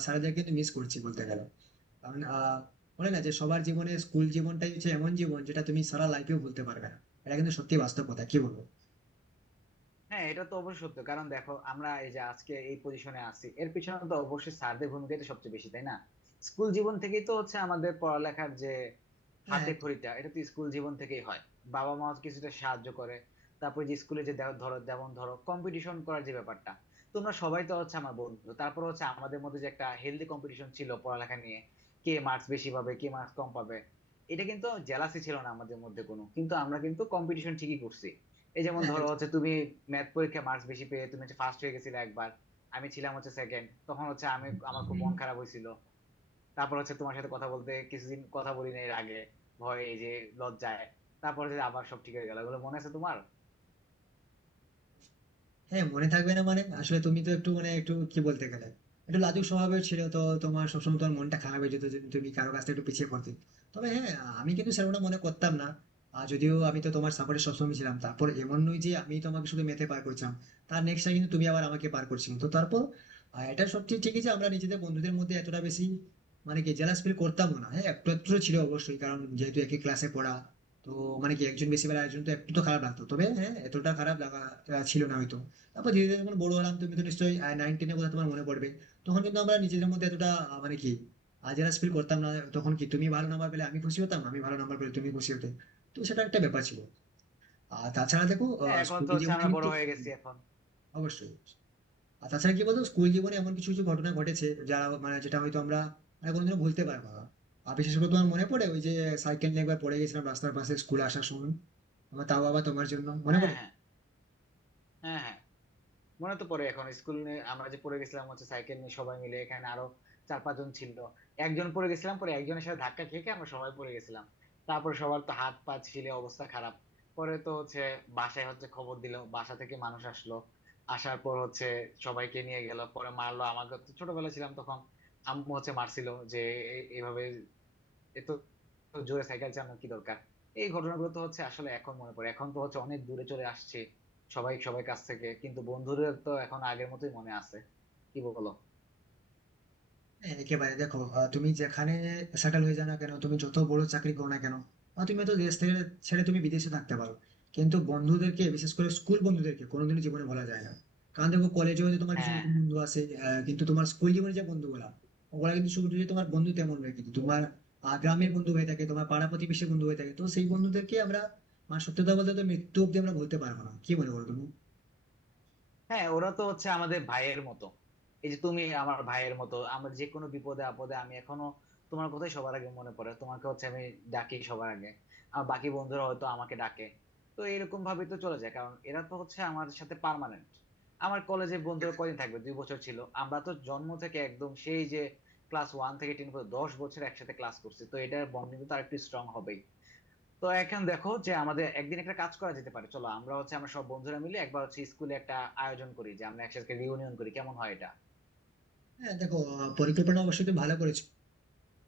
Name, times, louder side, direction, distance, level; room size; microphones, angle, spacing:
voice 1, 0.0-1.5 2.0-2.7 3.0-7.0 7.3-8.6 19.5-19.8 38.8-39.0 44.8-45.2 55.7-58.7 59.1-63.4 63.7-65.8 66.1-76.1 76.5-80.5 80.8-85.5 85.7-91.1 91.4-95.6 95.9-96.9 97.7-99.7 100.0-100.1 100.9-101.4 102.2-106.0 106.2-107.3 107.7-111.6 112.1-113.6 150.2-154.7 155.0-157.2 157.5-160.8 161.1-164.9 165.3-167.6 167.8-171.3 171.7-174.5 209.0-211.0, right 3 dB, 35° right, 0.5 m, -31 dB
voice 2, 10.1-16.0 16.4-18.9 19.5-23.2 23.6-26.8 27.1-31.6 32.0-33.8 34.3-38.1 38.5-42.3 42.7-45.8 46.6-49.3 49.6-50.9 51.2-53.2 98.7-100.4 113.3-113.7 115.0-115.4 116.2-119.9 120.3-121.1 121.4-124.2 124.7-126.8 127.2-130.4 130.9-134.8 135.2-137.5 138.1-138.4 138.9-140.2 140.6-143.9 144.3-147.6 148.1-148.6 162.2-162.6 175.9-177.7 178.2-181.5 181.9-186.9 187.4-190.4 191.0-195.1 195.5-199.6 199.9-200.0 200.4-207.9, equal, 10° left, 0.7 m, -37 dB
6.1 x 5.3 x 4.3 m
head